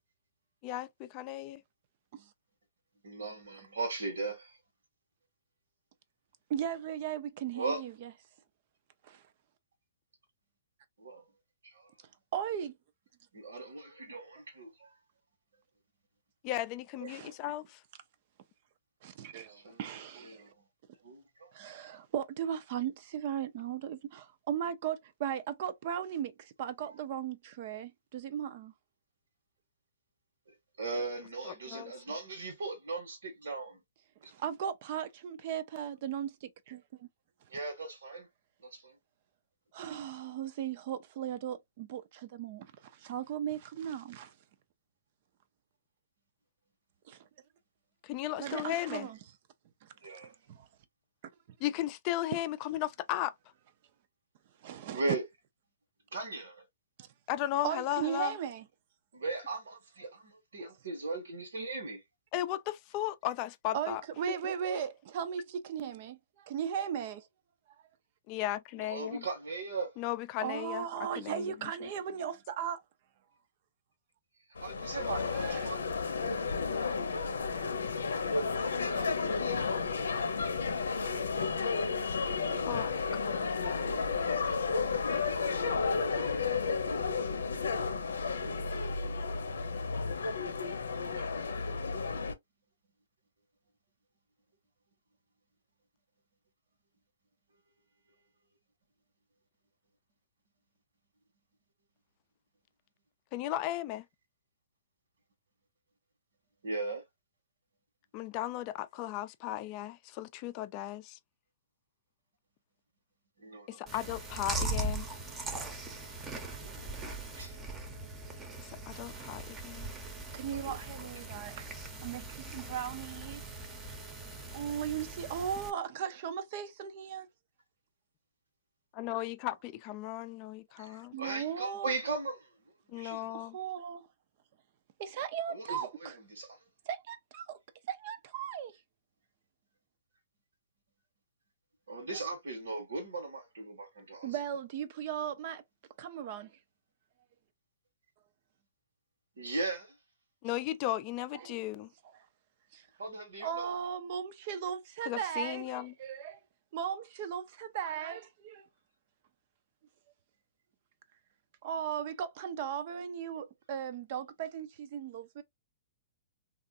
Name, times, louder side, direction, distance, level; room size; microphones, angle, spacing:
voice 1, 0.6-1.6 16.4-17.8 31.4-31.9 48.0-49.1 51.6-53.3 57.3-58.4 62.3-64.0 64.4-64.8 68.3-69.3 70.0-70.9 71.2-71.5 71.8-71.9 82.7-82.9 103.3-104.1 108.1-111.2 113.7-115.1 118.6-119.9 128.9-131.2 132.9-133.6 150.4-151.9 155.1-155.9, left 14 dB, 35° left, 0.4 m, -36 dB
voice 2, 3.0-4.6 7.5-7.8 11.0-11.2 13.3-14.9 19.5-19.8 20.2-20.5 21.0-21.5 30.8-33.8 34.2-34.3 37.5-38.3 38.7-38.9 50.0-50.3 54.9-55.2 56.1-56.6 59.1-62.0 68.8-69.9 74.6-75.8 90.7-90.8 91.2-91.3 106.6-107.0 113.4-113.8 116.6-117.6 120.5-120.8 121.2-121.6 130.8-132.5 132.9-133.4 135.5-136.6 141.9-144.4 149.4-149.9 153.0-153.7, right 3 dB, 80° right, 1.2 m, -38 dB
voice 3, 6.5-8.1 9.0-9.3 12.3-12.7 17.1-17.4 19.0-20.5 21.5-28.7 34.3-37.1 39.7-44.3 47.1-47.2 48.4-49.2 49.8-49.9 50.2-50.7 52.3-52.4 54.6-55.0 57.0-57.1 57.6-58.6 63.7-67.3 70.4-72.8 75.3-75.7 76.7-77.3 78.8-79.1 120.3-121.7 122.0-123.4 124.5-127.3 131.1-131.9 133.3-134.1 135.0-136.2 136.9-137.6 137.9-138.8 142.1-142.2 144.2-145.6 146.0-146.5 151.4-151.5 152.7-152.9 153.4-156.4 156.7-158.7 161.6-165.4, right 9 dB, 50° right, 0.5 m, -37 dB
sound 1, 74.6-92.3, left 4 dB, 90° left, 0.7 m, -32 dB
Chewing mastication, 113.9-125.7, right 2 dB, 15° right, 0.7 m, -40 dB
3.3 x 2.4 x 2.6 m
hypercardioid pair, 135°, 0 cm